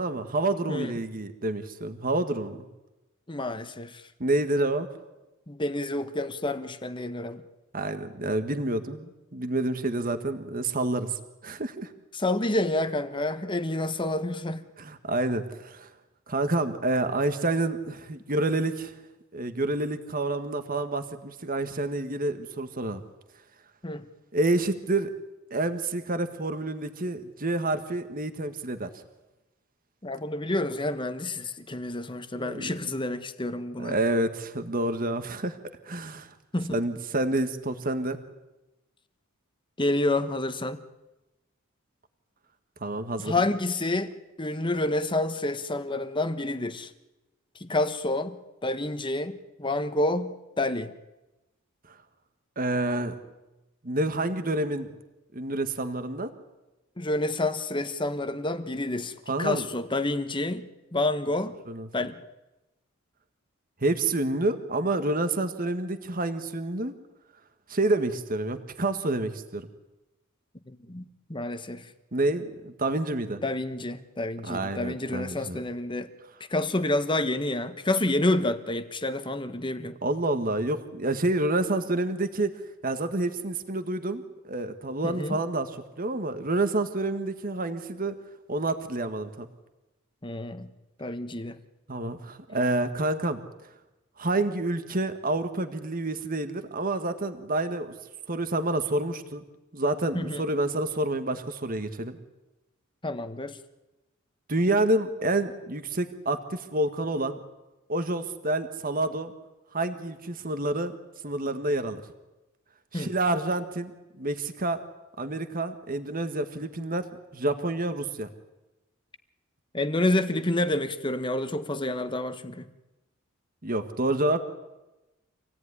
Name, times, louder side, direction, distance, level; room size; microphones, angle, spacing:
voice 1, 0.0-2.6 4.2-4.9 7.7-11.9 14.8-15.9 16.3-18.9 19.3-23.0 24.3-25.1 25.5-28.9 32.4-32.9 33.8-35.5 35.8-36.3 36.7-38.2 42.8-43.3 52.5-53.1 53.8-54.9 55.3-56.3 59.3-59.7 61.6-61.9 63.8-67.0 67.7-69.7 72.1-73.4 74.4-75.6 80.0-82.5 82.8-85.7 86.0-88.2 88.5-89.5 91.9-93.4 94.2-97.9 98.3-99.4 99.7-102.2 104.5-107.4 107.9-109.3 109.7-110.9 111.2-112.0 112.9-114.8 115.2-117.0 117.3-118.3 123.6-124.4, right 2 dB, 40° right, 1.7 m, -28 dB
voice 2, 3.3-4.0 5.5-7.4 12.1-14.7 23.8-24.0 30.0-34.0 36.5-36.8 39.8-40.8 43.2-44.1 44.4-46.9 47.6-48.4 48.6-50.9 57.0-59.1 59.4-60.7 60.9-61.5 61.9-62.2 70.7-71.0 71.3-71.8 73.4-76.1 76.5-80.0 85.0-85.4 90.2-90.7 91.0-91.6 100.1-100.4 103.0-103.6 112.9-113.1 119.7-122.7, left 2 dB, 25° left, 1.3 m, -28 dB
26.5 x 17.5 x 9.8 m
head